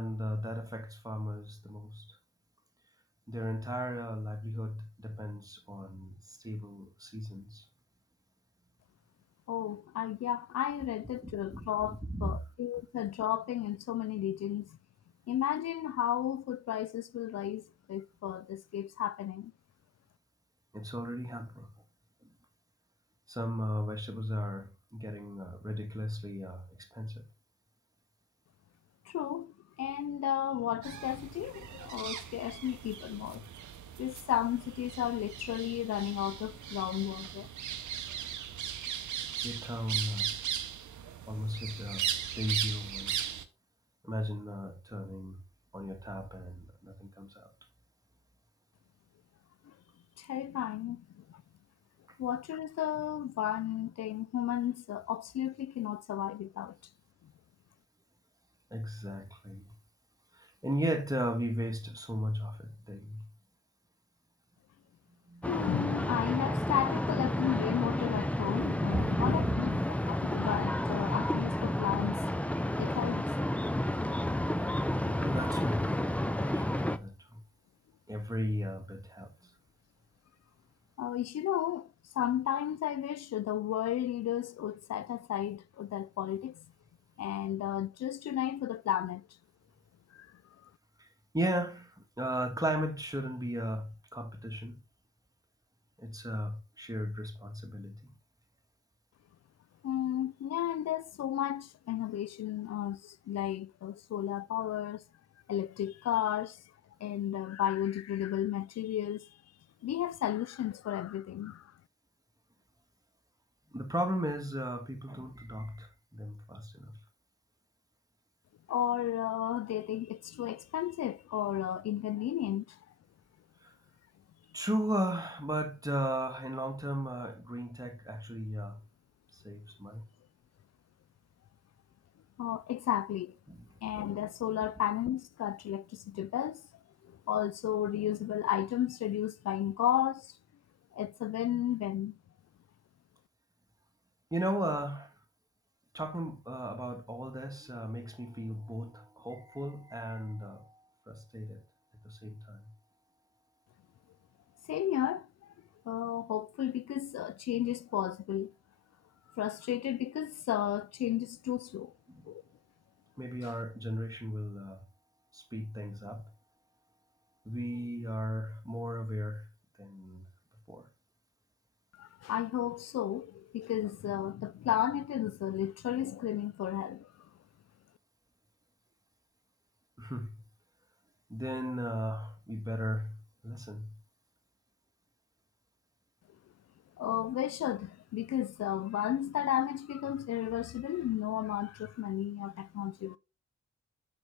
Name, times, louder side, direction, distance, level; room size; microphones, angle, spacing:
voice 1, 0.0-2.1 3.3-7.6 11.2-12.4 20.7-21.7 22.2-22.3 23.3-27.3 39.4-40.3 41.3-42.1 42.4-43.3 44.0-45.4 45.7-47.5 52.1-52.2 58.7-59.6 60.3-63.3 65.3-65.6 68.6-69.8 74.6-77.4 78.1-79.5 91.0-91.1 91.3-94.8 96.0-98.1 113.7-117.0 123.6-123.7 124.5-128.8 129.3-130.0 133.5-133.7 144.3-145.1 145.9-150.8 151.1-151.6 152.0-152.6 162.1-162.3 163.2-164.8 165.3-166.2 167.5-169.5 169.8-170.2 170.7-170.9 180.0-180.4 181.3-184.0, equal, 10° right, 1.7 m, -36 dB
voice 2, 9.5-14.7 15.3-17.6 17.9-19.5 29.1-33.4 34.0-37.5 50.2-51.4 52.2-56.8 65.5-69.7 70.1-72.2 72.8-73.3 75.1-75.2 81.0-81.9 82.2-86.6 87.2-89.2 90.1-90.3 99.8-105.0 105.5-106.6 107.0-109.3 109.8-111.7 118.7-122.8 132.4-133.3 133.8-136.6 137.1-140.3 140.9-142.2 154.7-155.5 155.9-158.5 159.4-161.9 162.3-162.4 163.4-163.5 172.0-177.1 187.0-193.2, left 11 dB, 60° left, 0.5 m, -33 dB
sound 1, 30.8-43.4, right 9 dB, 75° right, 0.7 m, -38 dB
sound 2, 65.4-77.0, left 1 dB, 5° left, 0.6 m, -31 dB
6.0 x 5.3 x 3.3 m
supercardioid pair, 45°, 30 cm